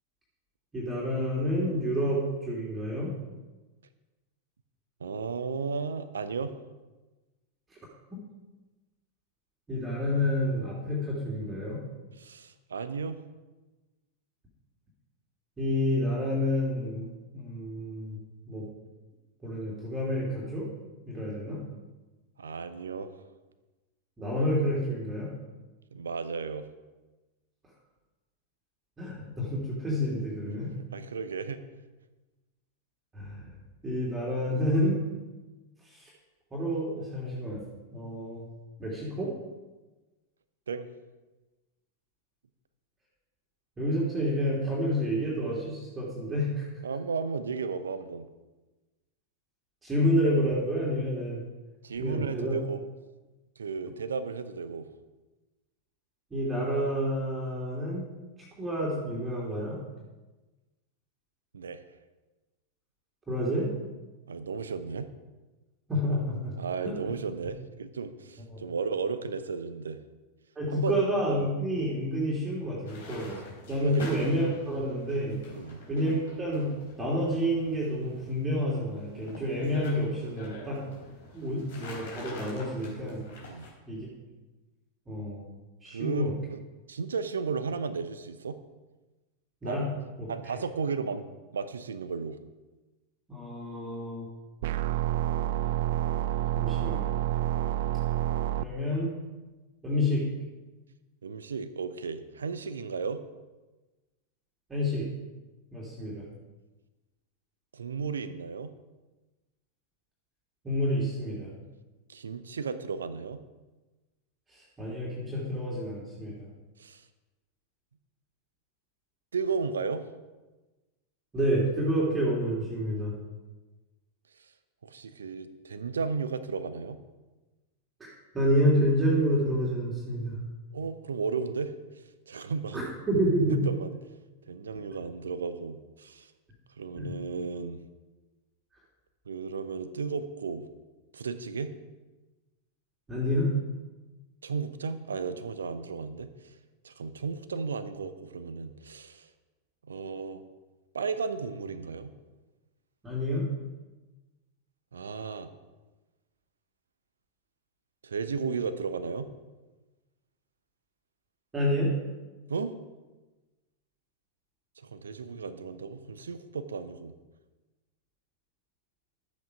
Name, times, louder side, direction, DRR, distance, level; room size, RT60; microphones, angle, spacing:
voice 1, 0.7-3.1 9.7-11.8 15.6-18.2 18.5-18.6 19.4-20.7 21.0-21.6 24.2-25.3 29.0-30.7 33.1-33.5 33.8-35.0 35.8-36.1 36.5-37.6 37.9-38.4 38.8-39.3 43.8-46.7 49.8-51.4 52.0-52.6 56.3-58.0 58.6-59.8 63.3-63.7 65.9-66.5 66.8-67.0 68.5-68.6 70.5-73.4 73.7-75.4 75.9-76.7 77.0-80.8 81.3-83.2 83.9-84.1 85.1-85.5 85.8-86.3 89.6-89.9 90.2-90.6 93.3-94.2 96.5-97.1 98.6-99.1 99.8-100.2 104.7-105.0 105.7-106.2 110.6-111.5 114.5-116.5 121.3-123.1 128.0-130.4 132.7-133.6 137.0-137.1 143.1-143.5 153.0-153.5 161.5-161.9, equal, 15° right, -5 dB, 3.2 m, -29 dB
voice 2, 5.0-6.5 12.2-13.2 22.4-23.1 25.9-26.7 30.9-31.6 40.7-40.9 46.8-48.3 51.8-52.9 53.6-54.9 61.5-61.8 64.3-65.1 66.6-70.0 70.7-70.9 73.8-74.2 75.5-75.8 83.4-83.7 85.9-86.6 86.9-88.6 89.6-89.9 90.3-91.3 91.5-92.4 101.2-103.2 107.7-108.7 112.1-113.4 116.8-117.0 119.3-120.1 124.8-127.0 130.7-131.7 132.3-132.9 133.7-134.0 134.5-136.3 136.8-137.8 139.3-140.7 141.1-141.7 144.4-146.5 146.8-149.3 149.9-150.4 150.9-152.1 154.9-155.5 158.0-159.3 162.5-162.8 164.8-167.1, right 5 dB, 70° right, 12 dB, 0.8 m, -34 dB
sound 1, 72.9-83.7, left 1 dB, 55° left, 3.9 m, -45 dB
sound 2, 94.6-98.6, right 12 dB, 55° right, 0.3 m, -28 dB
12.5 x 8.5 x 5.1 m, 1.2 s
figure-of-eight pair, 90°, 0 cm